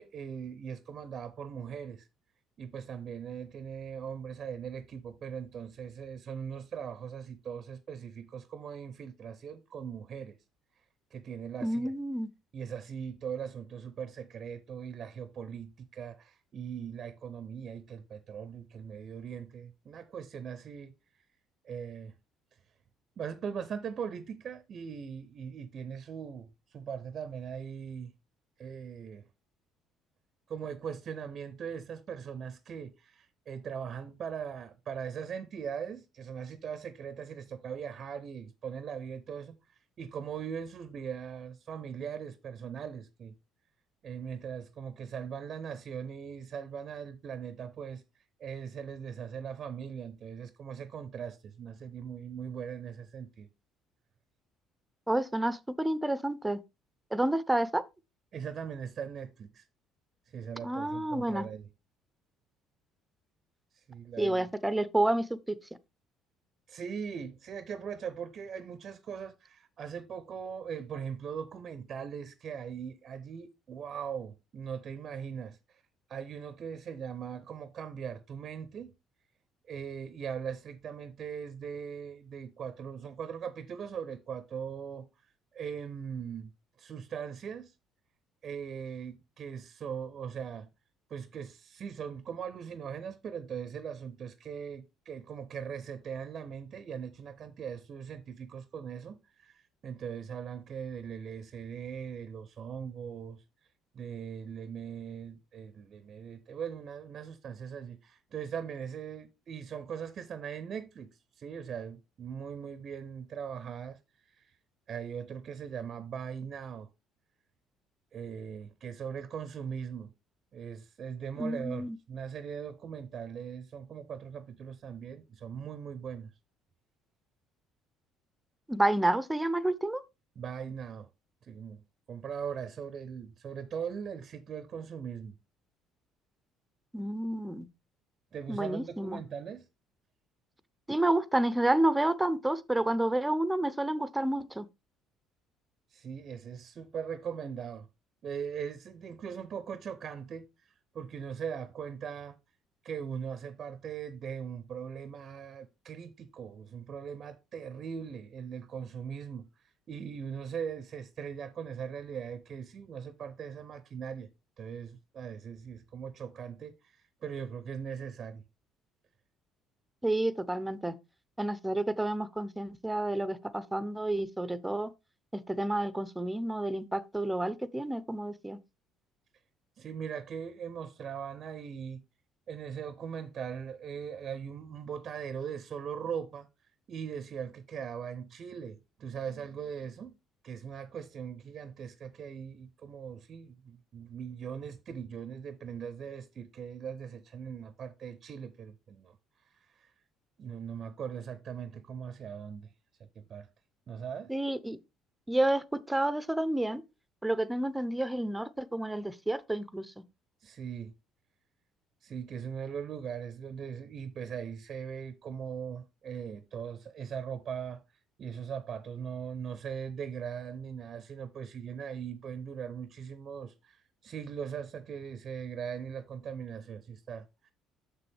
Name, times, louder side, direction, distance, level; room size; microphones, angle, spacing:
voice 1, 0.0-2.1 2.6-10.4 11.1-11.9 12.5-20.9 21.6-22.1 23.2-28.1 28.6-29.2 30.5-43.4 44.0-48.0 48.4-53.5 58.3-59.6 60.3-61.7 63.7-64.5 66.7-75.8 76.1-78.9 79.7-85.1 85.5-86.5 86.8-87.7 88.4-90.7 91.1-103.4 103.9-111.1 111.4-114.6 114.9-116.9 118.1-120.1 120.5-126.3 130.4-131.1 131.4-135.4 138.3-139.7 145.9-147.9 148.2-150.5 150.9-152.4 152.8-164.3 164.6-168.4 179.8-182.0 182.5-186.5 186.9-190.2 190.4-199.2 199.5-199.9 200.4-202.7 203.2-203.5 203.9-204.3 210.4-210.9 212.0-217.8 218.2-227.5, right 7 dB, 50° right, 0.7 m, -40 dB
voice 2, 11.6-12.3 55.1-56.6 57.1-57.8 60.6-61.5 64.2-65.6 121.4-122.0 128.7-130.0 136.9-137.7 138.5-139.2 140.9-144.7 170.0-170.9 171.4-174.9 175.3-178.6 204.3-204.8 205.3-206.8 207.2-209.9, right 1 dB, 10° right, 0.7 m, -30 dB
6.8 x 6.8 x 3.4 m
hypercardioid pair, 55°, 0 cm